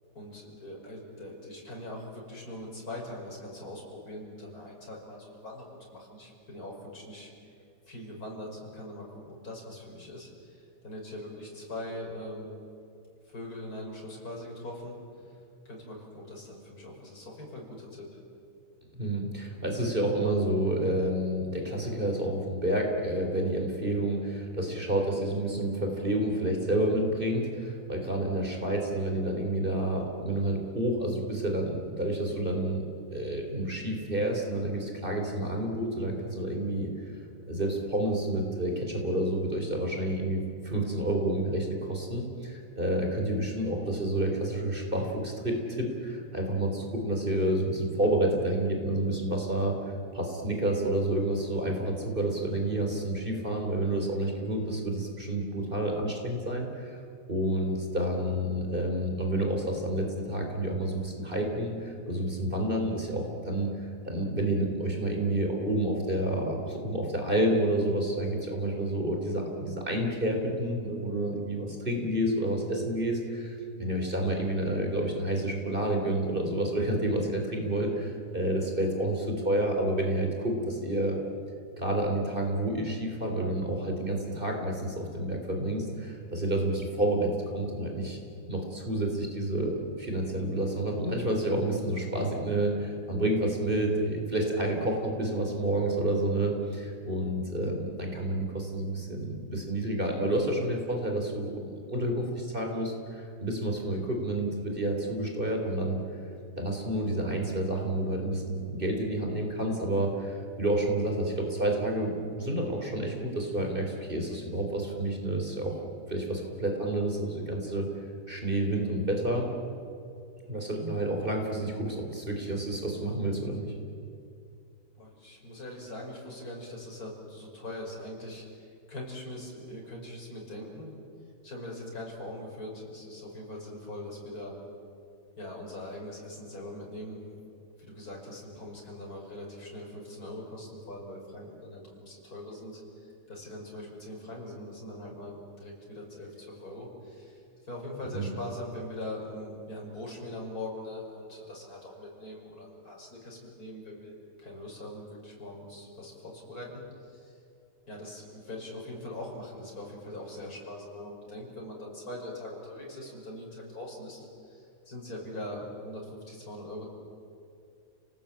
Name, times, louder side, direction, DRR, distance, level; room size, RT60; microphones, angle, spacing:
voice 1, 0.1-7.3 7.9-12.5 13.3-15.0 15.6-18.2 125.0-130.9 131.4-134.6 135.4-137.5 137.8-157.4 157.9-166.9, left 1 dB, 55° left, -2 dB, 6.2 m, -42 dB
voice 2, 18.9-32.8 33.1-36.9 37.5-49.8 50.1-57.0 57.3-81.2 81.8-88.2 88.5-106.0 106.6-115.8 116.1-117.9 118.3-119.5 120.5-123.7 148.1-148.3, right 1 dB, 30° right, 2 dB, 3.9 m, -29 dB
30.0 x 19.0 x 8.9 m, 2.5 s
omnidirectional pair, 1.9 m